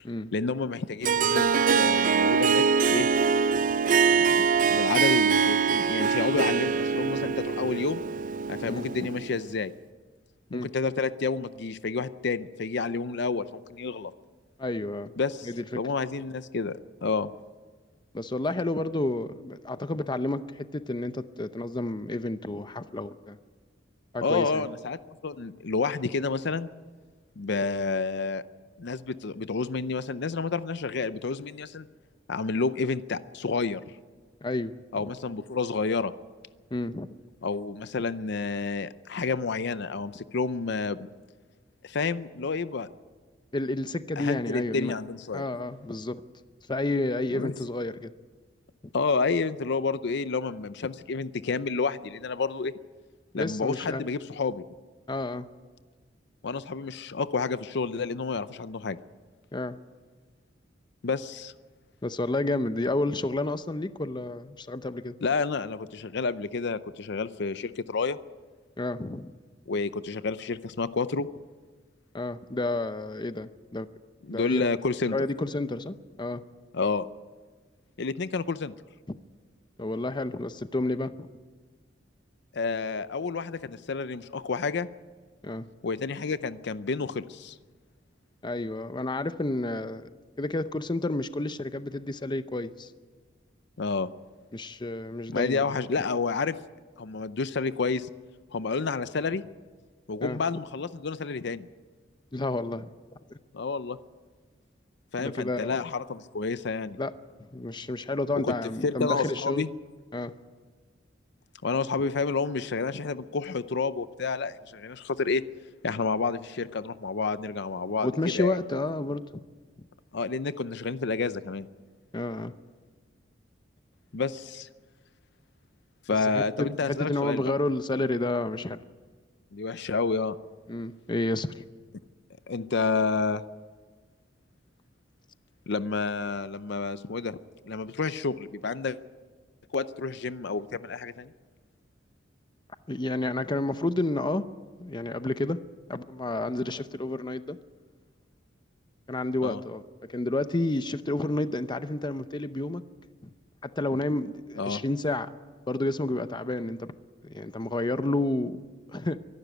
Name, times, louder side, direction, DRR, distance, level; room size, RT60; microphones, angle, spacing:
voice 1, 0.3-3.1 4.2-8.0 8.5-9.7 10.5-14.1 15.2-15.5 15.8-17.3 24.2-25.0 25.2-26.7 27.4-28.4 28.8-31.9 32.3-33.8 34.9-36.1 37.4-41.1 41.8-42.9 44.2-45.4 47.3-47.6 48.9-52.7 53.3-54.6 56.4-59.0 61.0-61.5 65.2-68.2 69.7-71.3 74.3-75.2 76.7-77.1 78.0-78.7 82.5-84.9 85.8-87.5 93.8-94.1 95.3-96.6 97.0-98.1 98.5-99.4 100.1-101.7 103.5-104.0 105.1-107.0 108.4-108.5 108.8-109.7 111.6-115.4 115.8-118.1 118.3-118.6 120.1-121.7 124.1-124.7 126.1-127.4 129.5-130.4 132.5-133.4 135.7-137.4 137.6-139.0 139.7-141.3 149.4-149.6 154.6-154.8, left 4 dB, 65° left, 14 dB, 0.6 m, -29 dB
Harp, 1.0-9.5, right 6 dB, 45° right, 0.5 m, -24 dB
voice 2, 8.7-9.1 10.5-10.7 14.6-15.1 15.4-15.8 18.1-23.4 24.1-24.7 34.4-34.7 36.7-37.1 43.5-44.9 45.3-46.2 46.7-48.1 48.8-48.9 53.3-54.0 55.1-55.5 59.5-59.8 62.0-65.2 68.8-69.3 72.1-73.9 74.3-74.7 75.1-76.4 79.1-79.2 79.8-81.3 85.4-85.7 88.4-90.1 90.4-92.9 94.5-95.6 100.2-100.4 102.3-102.9 103.3-103.4 105.2-105.8 107.0-107.1 107.5-109.7 110.1-110.3 118.0-119.4 122.1-122.5 126.3-128.8 130.7-131.6 142.9-144.4 144.8-145.6 145.9-147.6 149.1-149.8 150.1-152.8 153.2-153.3 153.6-155.3 155.7-156.9 157.2-158.6 158.9-159.2, left 2 dB, 25° left, 12 dB, 0.7 m, -30 dB
23.5 x 12.0 x 9.3 m, 1.5 s
head